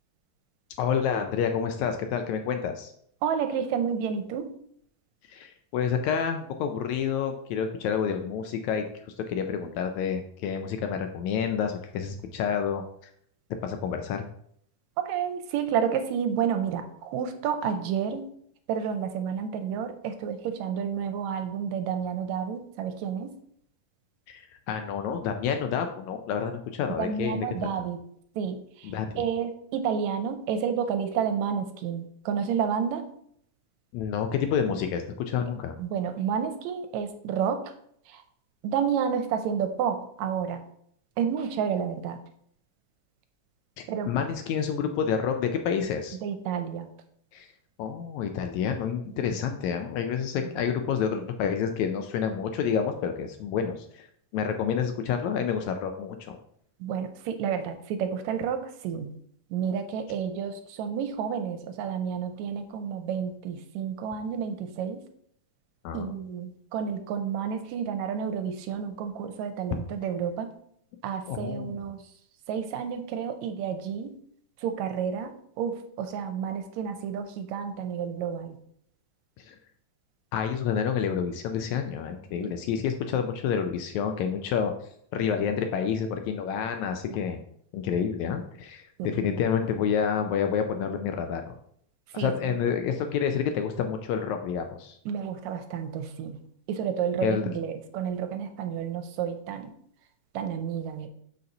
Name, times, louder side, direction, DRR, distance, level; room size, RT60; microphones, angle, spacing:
voice 1, 0.8-2.9 5.3-8.9 9.2-12.8 13.6-14.3 24.3-27.5 28.8-29.2 33.9-35.8 43.8-46.2 47.3-47.5 47.8-54.1 54.3-56.4 65.8-66.1 71.3-71.8 79.4-79.5 80.3-84.7 85.1-87.4 87.7-91.5 92.1-95.0 97.2-97.5, left 7 dB, 80° left, 6 dB, 1.7 m, -29 dB
voice 2, 3.2-4.5 15.0-18.3 18.7-23.3 27.0-28.0 28.3-33.1 34.7-34.9 35.8-37.7 38.1-38.2 38.6-40.6 41.2-42.2 43.9-44.1 46.2-46.9 48.7-48.8 49.0-49.2 50.4-50.6 56.8-59.1 59.5-65.0 65.9-70.5 71.0-72.1 72.5-74.2 74.6-78.6 82.4-82.6 87.1-87.2 89.0-89.2 92.1-92.6 95.0-96.4 96.7-99.7 100.3-101.1, right 7 dB, 80° right, 8 dB, 1.7 m, -30 dB
6.8 x 5.2 x 4.0 m, 0.67 s
omnidirectional pair, 3.8 m